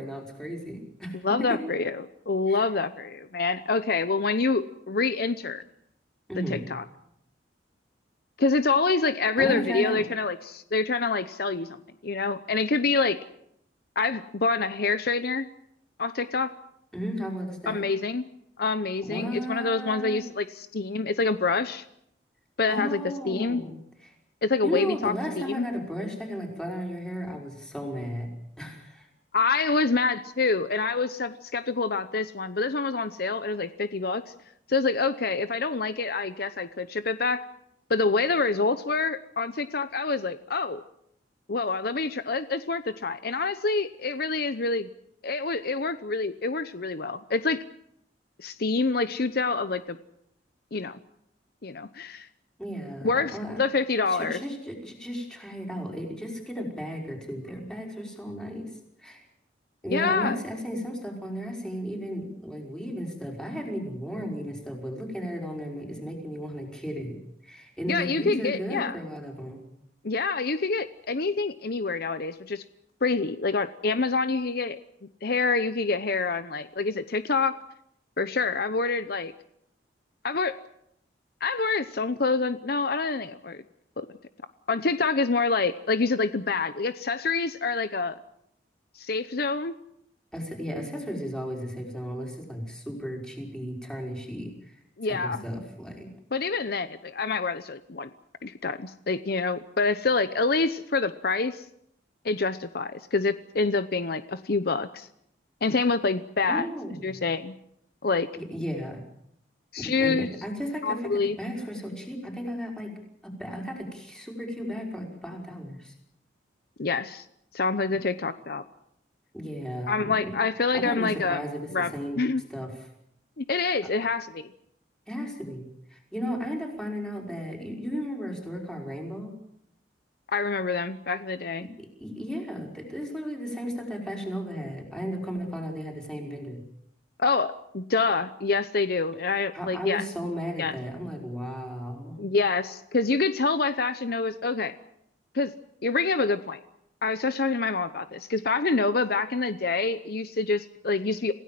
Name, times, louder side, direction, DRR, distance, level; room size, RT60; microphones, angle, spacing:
voice 1, 0.0-1.6 2.5-2.6 6.3-6.7 9.4-10.0 16.9-17.8 19.0-20.2 22.7-24.1 24.6-28.3 28.6-29.1 52.6-53.6 54.1-58.7 59.0-59.2 59.8-67.2 67.4-69.6 90.3-94.7 95.0-96.1 106.5-107.3 108.3-109.0 109.8-113.0 113.2-115.9 119.3-120.3 120.7-122.2 122.5-122.7 125.1-129.3 131.6-136.6 139.5-142.2, equal, 5° left, 0 dB, 5.5 m, -34 dB
voice 2, 1.1-5.6 6.5-6.8 8.4-11.8 12.0-13.2 14.0-15.5 16.0-16.5 17.7-18.3 18.6-21.8 22.6-23.6 24.4-25.7 29.3-34.2 34.7-37.4 37.9-40.8 41.5-44.9 45.2-47.6 48.4-50.0 50.7-51.0 51.6-52.3 53.0-54.4 59.9-60.4 67.9-69.0 70.0-72.6 73.0-74.8 75.2-77.6 78.2-79.3 80.2-80.6 81.4-83.6 84.0-84.1 84.7-88.2 88.9-89.7 95.0-95.4 96.3-98.1 98.4-101.6 102.2-105.1 105.6-106.7 107.0-107.5 108.0-108.3 109.7-110.3 110.8-111.4 116.8-117.2 117.5-118.6 119.9-121.4 121.7-121.9 122.2-122.4 123.4-124.5 130.3-131.7 137.2-140.0 140.6-140.7 142.2-144.7 145.3-145.5 145.8-146.6 147.0-151.3, left 4 dB, 60° left, 12 dB, 0.8 m, -26 dB
27.5 x 17.0 x 7.7 m, 0.74 s
head